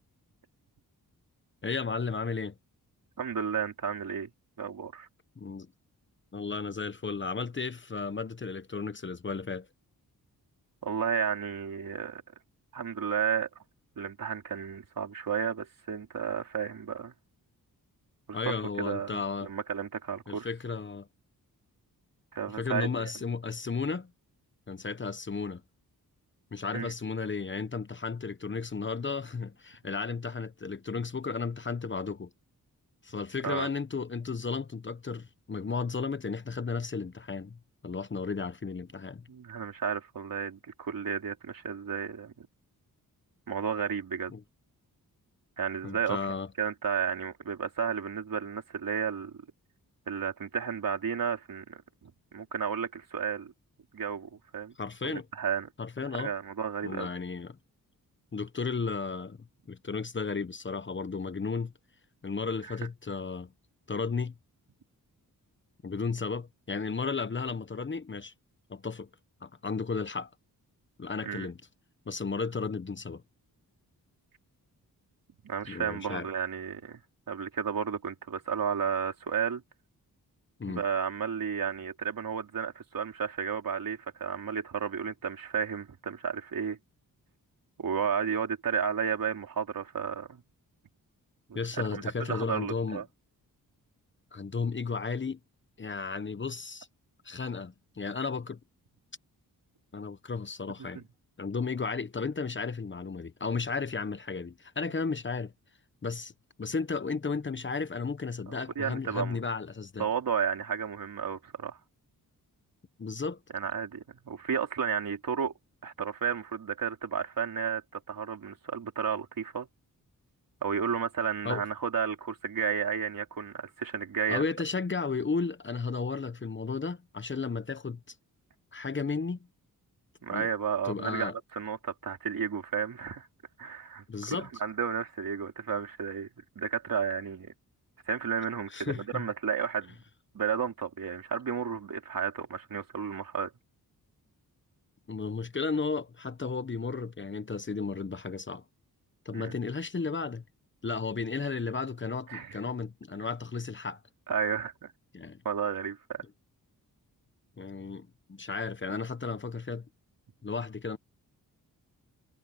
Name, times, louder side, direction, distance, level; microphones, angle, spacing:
voice 1, 1.6-2.5 5.4-5.7 6.3-9.7 18.3-19.5 20.3-21.1 22.6-24.1 24.7-25.6 26.5-32.3 33.0-39.3 44.3-44.4 45.8-46.5 54.8-55.3 55.8-56.3 56.8-57.6 58.3-61.7 62.2-63.5 63.9-64.3 65.8-68.3 68.7-69.1 69.4-70.3 71.0-71.6 72.1-73.2 75.7-76.3 80.6-80.8 91.5-93.0 94.3-95.4 95.8-96.9 97.2-98.6 99.9-101.0 101.4-105.5 106.0-106.3 106.6-110.1 113.0-113.4 121.4-121.6 124.3-128.1 128.7-129.5 130.3-130.5 130.8-131.4 134.1-134.5 138.7-139.2 145.1-148.6 149.2-150.4 150.8-154.0 155.1-155.4 157.6-159.8 160.4-161.0, left 4 dB, 30° left, 1.1 m, -34 dB
voice 2, 3.2-4.3 4.6-5.1 10.8-12.2 12.7-13.5 14.0-17.1 18.3-20.5 22.3-23.1 26.7-26.9 33.4-33.7 39.3-42.5 43.5-44.3 45.6-46.2 46.6-49.4 50.1-53.5 53.9-54.7 55.0-55.7 56.2-57.1 62.7-62.8 71.2-71.5 75.4-77.0 77.3-79.6 80.7-86.8 87.8-90.4 91.7-92.0 92.3-93.0 108.5-109.4 110.0-111.8 113.5-115.5 115.8-119.7 120.6-124.4 130.2-133.3 133.6-136.3 136.6-137.5 138.1-140.0 140.3-143.5 149.3-149.5 152.3-152.5 154.3-154.7 155.5-156.2, right 7 dB, 65° right, 3.7 m, -32 dB
cardioid pair, 90°, 37 cm